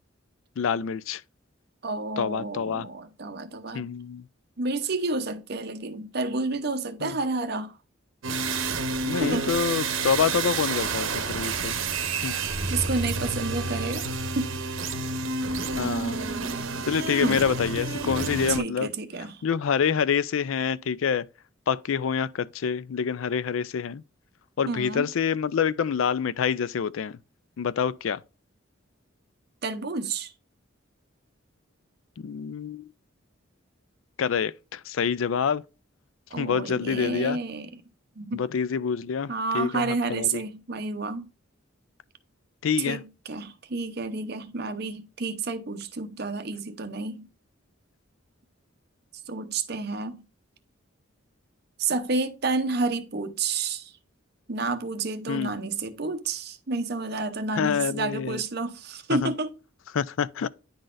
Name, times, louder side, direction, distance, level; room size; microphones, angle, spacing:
voice 1, 0.6-1.2 2.2-2.9 3.7-4.2 7.0-7.2 9.0-11.8 12.2-12.4 15.7-16.2 16.9-18.9 19.4-21.3 21.7-24.0 24.6-27.2 27.6-28.2 32.2-32.9 34.2-35.6 36.4-37.4 38.3-40.4 42.6-43.0 55.3-55.5 57.5-58.4 59.1-59.3 59.9-60.5, left 7 dB, 80° left, 0.4 m, -27 dB
voice 2, 1.8-3.9 4.6-7.8 9.2-9.5 12.7-14.1 14.3-14.5 17.2-17.4 18.5-19.4 24.7-25.1 29.6-30.3 36.3-37.7 38.2-38.4 39.3-41.3 42.8-47.3 49.3-50.2 51.8-53.9 54.5-59.5, right 3 dB, 55° right, 0.8 m, -30 dB
sound 1, 8.2-18.6, right 4 dB, 80° right, 0.9 m, -29 dB
10.0 x 3.9 x 2.5 m
head